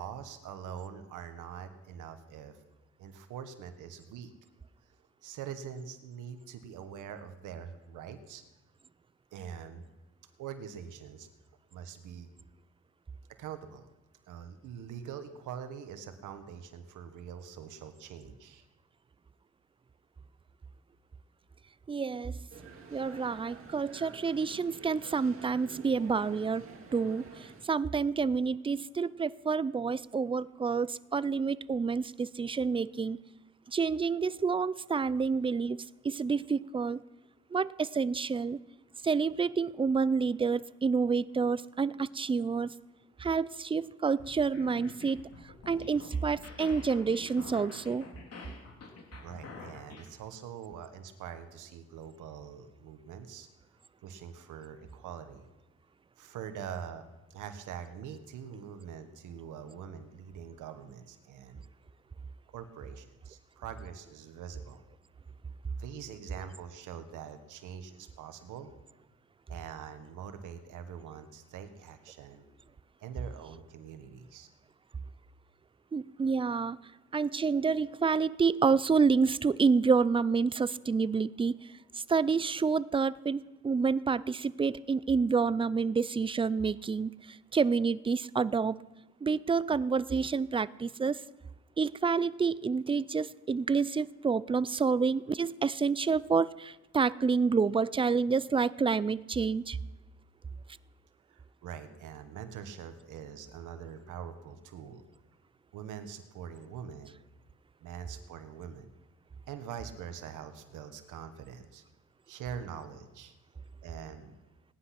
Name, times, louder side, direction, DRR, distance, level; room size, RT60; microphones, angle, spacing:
voice 1, 0.0-2.6 3.0-4.3 5.2-8.4 9.3-9.9 10.4-11.3 11.7-12.3 13.4-13.9 14.3-18.6 49.2-53.5 54.0-55.4 56.2-57.0 57.3-61.6 62.5-64.8 65.8-68.7 69.5-72.5 73.0-74.5 101.3-105.0 105.7-107.2 107.8-108.9 109.5-111.8 112.3-113.3 113.8-114.4, right 8 dB, 85° right, 8 dB, 1.3 m, -44 dB
voice 2, 21.9-22.4 22.9-26.6 26.9-33.2 33.7-37.0 37.5-38.6 39.0-42.7 43.2-45.3 45.7-48.0 75.9-76.8 77.1-81.6 82.1-88.8 89.2-91.2 91.8-99.8, right 5 dB, 20° right, 18 dB, 0.4 m, -28 dB
sound 1, 22.5-27.6, right 5 dB, 45° right, 2.5 m, -49 dB
sound 2, 44.1-50.1, left 4 dB, 55° left, 3.1 m, -48 dB
18.0 x 10.0 x 5.9 m, 1.1 s
cardioid pair, 90°, 30 cm